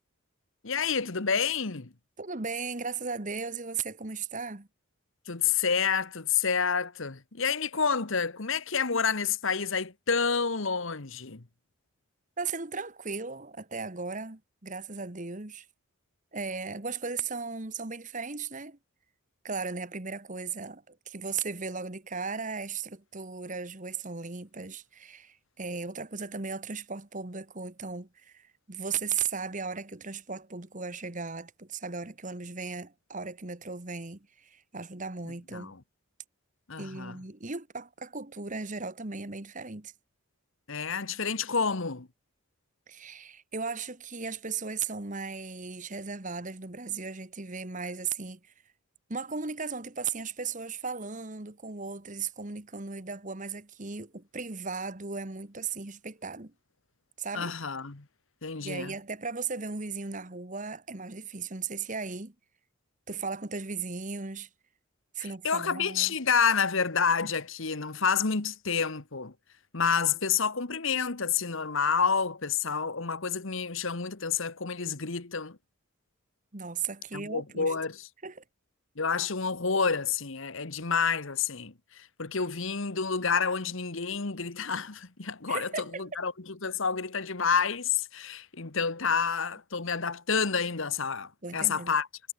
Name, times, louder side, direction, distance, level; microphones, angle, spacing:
voice 1, 0.6-1.9 5.3-11.4 35.5-35.8 36.7-37.2 40.7-42.1 57.3-58.0 58.4-58.9 65.2-69.3 69.7-75.6 77.1-78.1 79.0-92.3, left 6 dB, 60° left, 1.3 m, -29 dB
voice 2, 2.2-4.7 12.4-15.7 16.3-18.8 19.4-35.7 36.8-39.9 42.9-48.5 49.1-56.5 57.2-57.5 58.6-62.3 63.1-64.5 65.1-66.1 76.5-77.7 78.2-78.4 85.5-86.0 91.4-91.9, right 5 dB, 35° right, 1.4 m, -36 dB
head